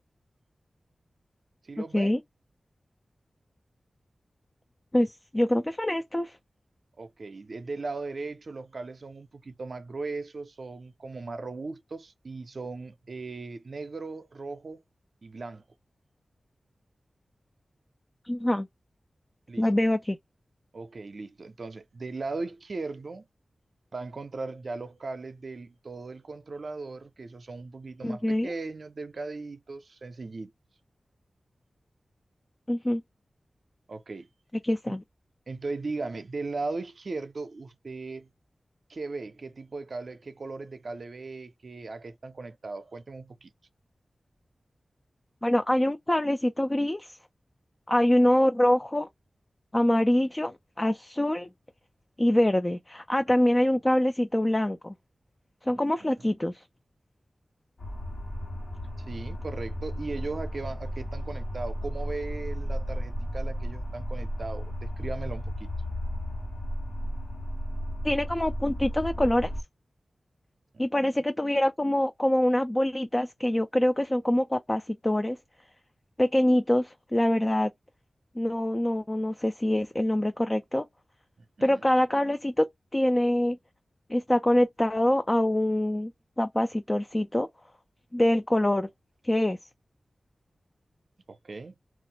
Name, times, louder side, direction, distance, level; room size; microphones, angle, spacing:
voice 1, 1.6-2.1 7.0-14.8 15.2-15.6 19.5-19.7 20.7-23.3 23.9-30.5 33.9-34.3 34.9-35.0 35.5-38.3 38.9-43.5 55.7-56.3 59.0-65.7 70.7-71.1 81.6-81.8 91.3-91.8, right 3 dB, 65° right, 0.5 m, -38 dB
voice 2, 4.9-6.4 18.2-18.7 19.6-20.2 28.0-28.5 32.7-33.0 34.6-35.0 45.4-47.2 47.9-49.1 49.7-51.5 52.2-54.9 55.6-56.6 68.0-69.5 70.8-75.4 76.2-77.7 78.4-80.9 81.6-82.7 82.9-83.6 84.1-86.1 86.4-87.5 88.1-88.9 89.2-89.6, left 1 dB, 20° left, 0.3 m, -25 dB
sound 1, 57.8-69.6, equal, 60° left, 1.1 m, -34 dB
2.4 x 2.1 x 3.8 m
cardioid pair, 55°, 0 cm